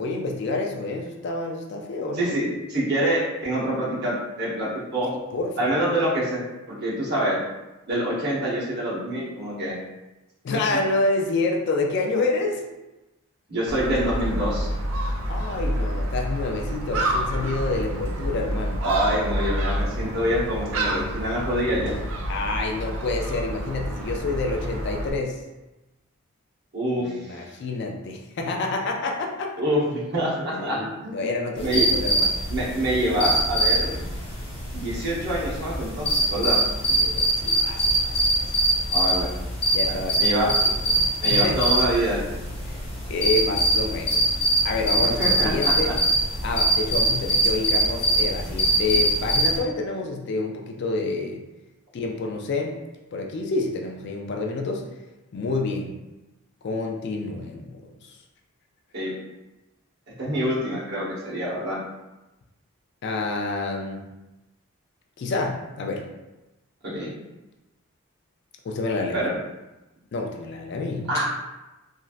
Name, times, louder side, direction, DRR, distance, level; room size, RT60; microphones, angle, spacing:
voice 1, 0.0-2.3 5.3-5.7 10.4-12.6 15.3-18.8 22.3-25.4 27.0-29.5 30.5-32.4 36.9-38.2 39.7-40.4 40.8-41.6 42.7-42.8 43.1-44.3 44.6-45.9 46.4-51.4 51.9-52.8 53.1-54.9 55.3-56.0 56.6-57.9 63.0-64.0 65.2-66.1 68.6-69.3 70.1-71.1, left 3 dB, 50° left, 1 dB, 0.3 m, -28 dB
voice 2, 2.7-5.1 5.6-6.4 6.8-7.4 7.9-9.8 10.7-10.8 13.5-14.7 18.8-21.9 26.7-27.4 29.6-31.3 31.6-31.9 32.5-34.0 34.7-36.6 38.9-39.3 39.8-40.5 41.2-42.2 45.0-45.9 58.9-59.1 60.2-61.8 66.8-67.1 69.1-69.3 71.1-71.3, right 1 dB, 45° right, -7 dB, 0.9 m, -26 dB
Gull seagull, 13.7-25.1, right 1 dB, 70° right, 0.4 m, -28 dB
sound 1, 31.6-49.6, right 1 dB, 25° left, 0.7 m, -23 dB
3.1 x 2.4 x 2.4 m, 1.0 s
head